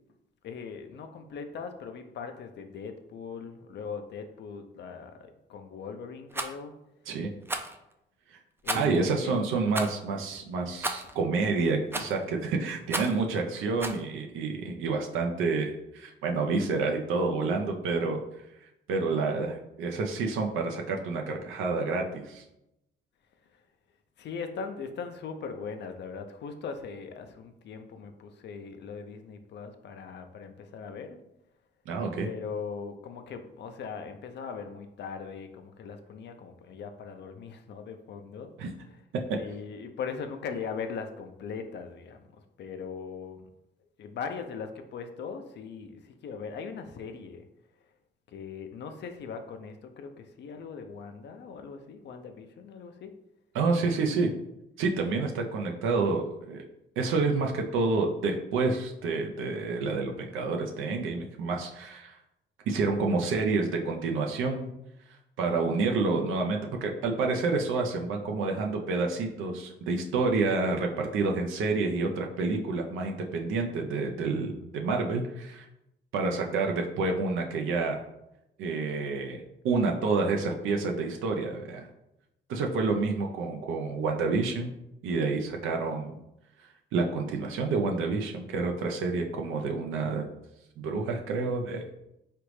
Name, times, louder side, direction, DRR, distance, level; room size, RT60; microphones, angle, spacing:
voice 1, 0.4-6.7 8.6-9.4 24.2-31.2 32.2-38.5 38.9-39.0 39.4-42.2 42.6-43.5 44.0-47.5 48.3-53.1, left 5 dB, 60° left, 7 dB, 0.5 m, -40 dB
Rattle, 6.3-6.5 7.4-7.8 8.6-9.0 9.7-10.0 10.8-11.1 11.9-12.2 12.9-13.2 13.8-14.0, right 2 dB, 10° right, 0.4 m, -33 dB
voice 2, 8.7-18.2 18.9-22.4 31.9-32.3 38.6-38.7 53.5-54.3 54.8-56.6 57.0-62.2 62.7-64.7 65.4-75.7 76.1-78.0 78.6-81.9 82.5-84.7 85.0-86.2 86.9-90.3 90.8-91.8, right 3 dB, 85° right, 2 dB, 0.6 m, -28 dB
3.8 x 3.3 x 3.1 m, 0.87 s
cardioid pair, 90°, 20 cm